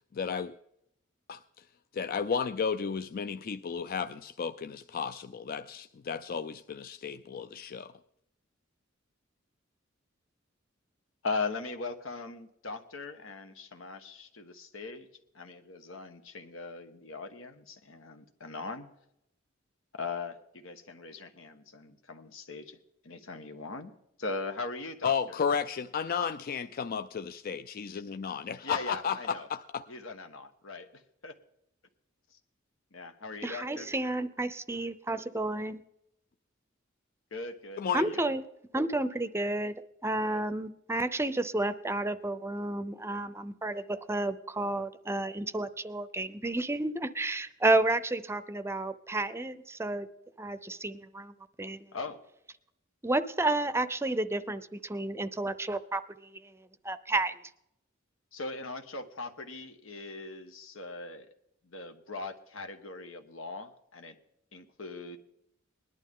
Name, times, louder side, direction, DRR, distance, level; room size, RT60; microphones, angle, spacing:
voice 1, 0.1-0.5 1.3-1.7 1.9-7.9 25.0-29.8 37.8-38.1, left 6 dB, 45° left, 11 dB, 0.4 m, -33 dB
voice 2, 11.2-15.1 15.3-18.9 19.9-22.8 23.0-23.9 24.2-25.4 28.6-29.5 29.9-31.3 32.9-33.9 37.3-38.2 40.2-40.4 51.9-52.2 58.3-61.3 61.6-64.1 64.5-65.2, left 3 dB, 90° left, 7 dB, 1.3 m, -40 dB
voice 3, 33.4-35.8 37.9-38.4 38.7-39.7 40.0-50.1 50.4-51.9 53.0-57.3, right 2 dB, 15° right, 13 dB, 0.6 m, -31 dB
19.5 x 11.5 x 3.7 m, 0.80 s
head